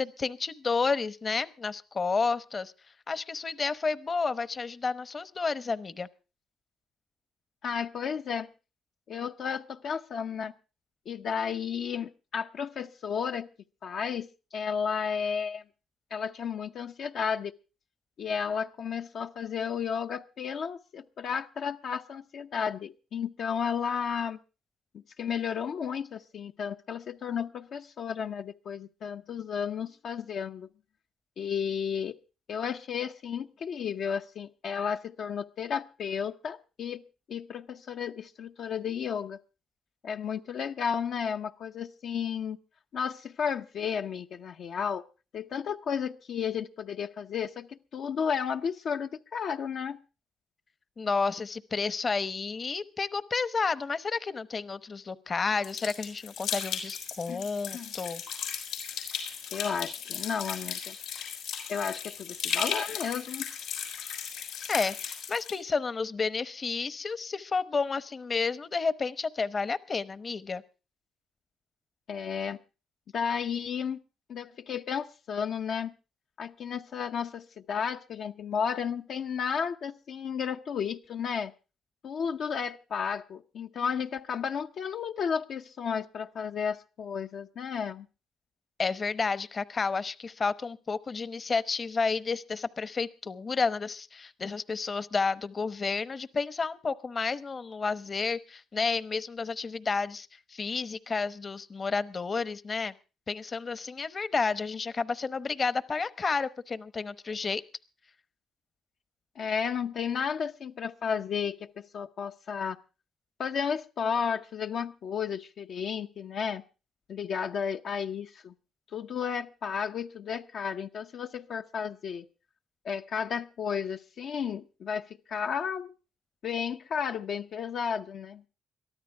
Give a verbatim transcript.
sente dores, né, nas costas. Acho que sua ideia foi boa, vai te ajudar nas suas dores, amiga. Ai, pois é. Eu tô, eu tô pensando, né? E daí a professora que faz, ela é, ela tinha muita ansiedade e ela começou a fazer o yoga pela para tratar essa ansiedade. Então ela diz que melhorou muito, assim, tanto que ela se tornou professora, né? Depois de tantos anos fazendo. E eu achei assim incrível, assim, ela se tornou terapeuta e, e professora, instrutora de yoga. É muito legal, né? É uma coisa assim. Nossa, se for ver, amiga, na real, tem tanta coisa que a gente poderia fazer, só que tudo é um absurdo de caro, né? Nossa, esse preço aí pegou pesado, mas será que não tem outros locais? Ou será que a gente não consegue um desconto? Eu acho que não, amiga. Eu acho que é tudo esse valor mesmo. É, mas pensando nos benefícios, se for bom assim mesmo, de repente até vale a pena, amiga. É, daí eu fiquei pensando, né? Aqui nessa nossa cidade que a gente mora, não tem nada assim gratuito, né? Tudo é pago. Então a gente acaba não tendo muitas opções para fazer as coisas, né? É verdade, Cacau. Acho que falta um pouco de iniciativa aí desse- dessa prefeitura, né, das- dessas pessoas da- do governo, de pensar um pouco mais no, no lazer, né, e mesmo das atividades físicas dos moradores, né? Pensando assim, é verdade. A gente acaba sendo obrigada a pagar caro, porque não tem outro jeito. É, não tem nada assim para fazer que a pessoa possa fazer um esporte, fazer alguma coisa diferente, né? Ligada a a isso. Tudo é pago e tudo é caro. Então, se você for fazer é, cada coisa assim, vai ficar bem caro, bem pesado, né?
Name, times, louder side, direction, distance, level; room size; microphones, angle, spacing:
voice 1, 0.0-2.7 3.1-6.1 51.0-58.2 64.7-70.6 88.8-102.9 103.3-107.6, left 4 dB, 35° left, 1.0 m, -31 dB
voice 2, 7.6-8.5 9.1-10.5 11.1-13.5 13.8-14.3 14.5-15.6 16.1-17.5 18.2-24.4 24.9-30.7 31.4-32.2 32.5-37.0 37.3-39.4 40.0-42.6 42.9-45.0 45.3-50.0 57.3-57.9 59.5-61.0 61.7-63.5 72.1-72.6 73.1-74.0 74.3-75.9 76.4-81.5 82.0-88.1 109.4-112.8 113.4-116.6 117.1-118.5 118.9-122.3 122.8-125.9 126.4-128.4, left 7 dB, 65° left, 0.8 m, -33 dB
sound 1, 55.6-65.6, left 8 dB, 90° left, 6.3 m, -36 dB
22.5 x 13.5 x 3.4 m
cardioid pair, 90°, 0 cm